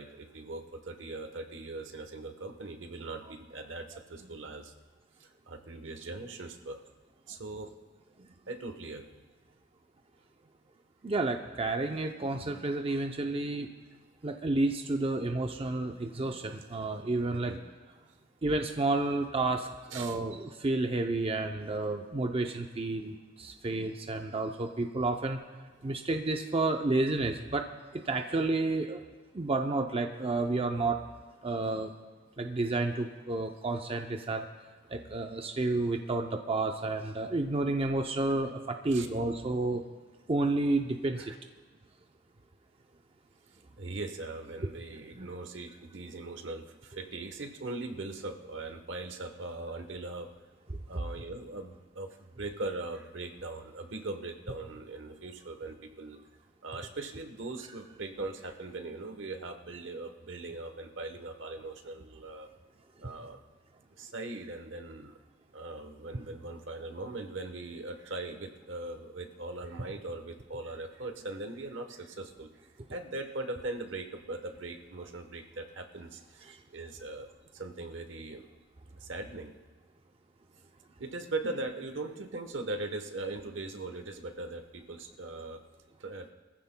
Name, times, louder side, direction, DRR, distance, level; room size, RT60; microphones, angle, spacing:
voice 1, 0.0-4.7 5.2-6.8 7.3-7.7 8.5-9.1 17.3-17.6 19.9-20.2 38.9-39.2 41.2-41.4 43.8-50.3 50.9-56.2 56.6-62.5 63.0-63.4 64.0-65.2 65.5-72.5 72.9-77.3 77.5-78.5 79.0-79.5 81.0-85.6 86.0-86.3, right 2 dB, 70° right, 7 dB, 1.0 m, -40 dB
voice 2, 11.0-13.7 14.2-17.5 18.4-25.4 25.8-27.7 27.9-29.0 29.3-31.0 31.4-31.9 32.4-34.5 34.9-39.8 40.3-41.3 45.2-45.3 76.5-76.6, right 2 dB, 30° right, 4 dB, 0.5 m, -30 dB
23.0 x 15.0 x 2.2 m, 1.4 s
head